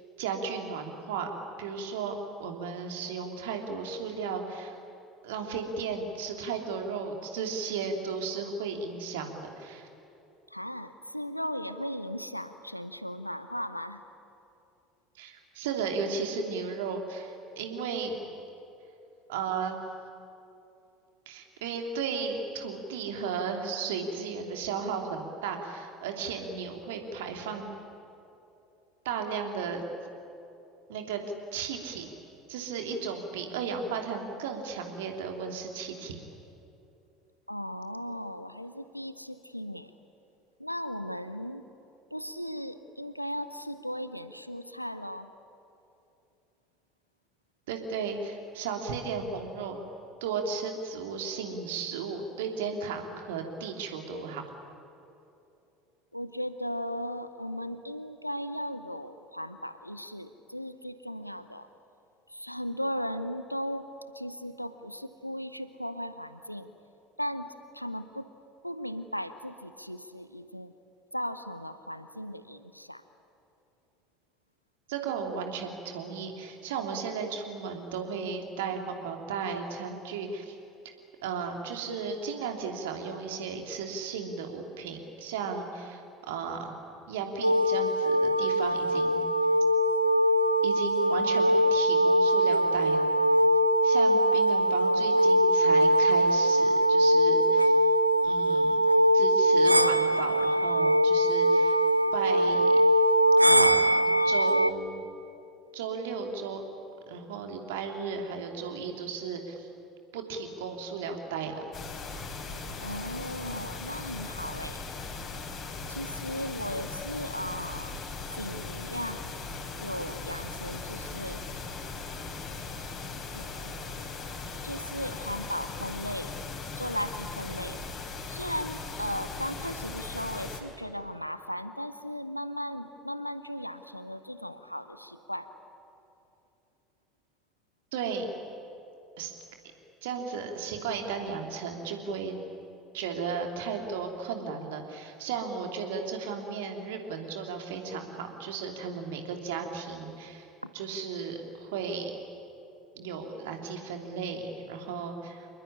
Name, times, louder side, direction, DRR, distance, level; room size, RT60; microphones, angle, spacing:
voice 1, 0.2-1.3 1.6-2.1 2.4-4.8 5.2-9.9 15.2-18.2 19.3-19.8 21.3-27.7 29.0-29.8 30.9-31.2 31.5-32.1 32.5-36.2 47.7-49.8 50.2-54.4 74.9-80.5 81.2-86.7 87.1-89.2 90.6-93.1 93.8-97.7 98.2-98.8 99.1-101.8 102.1-102.7 103.4-105.0 105.7-106.6 107.1-109.7 110.1-111.6 137.9-138.3 139.2-139.3 140.0-142.4 142.9-150.5 150.7-152.1 152.9-155.5, right 5 dB, 65° right, 3 dB, 3.1 m, -35 dB
voice 2, 10.5-14.0 37.5-39.9 40.6-41.7 42.1-45.3 56.1-61.7 62.3-63.9 64.1-66.7 67.2-67.5 67.7-68.3 68.6-70.7 71.1-73.0 112.8-114.8 115.9-118.0 118.3-119.4 119.8-121.4 123.3-123.7 124.6-126.3 126.8-127.8 128.3-135.5 150.6-150.7, equal, 90° left, 12 dB, 0.8 m, -36 dB
sound 1, 87.4-104.7, equal, 90° right, 0.6 m, -22 dB
sound 2, 111.7-130.6, left 4 dB, 40° left, 4.7 m, -39 dB
28.0 x 20.5 x 10.0 m, 2.8 s
figure-of-eight pair, 65°, 0 cm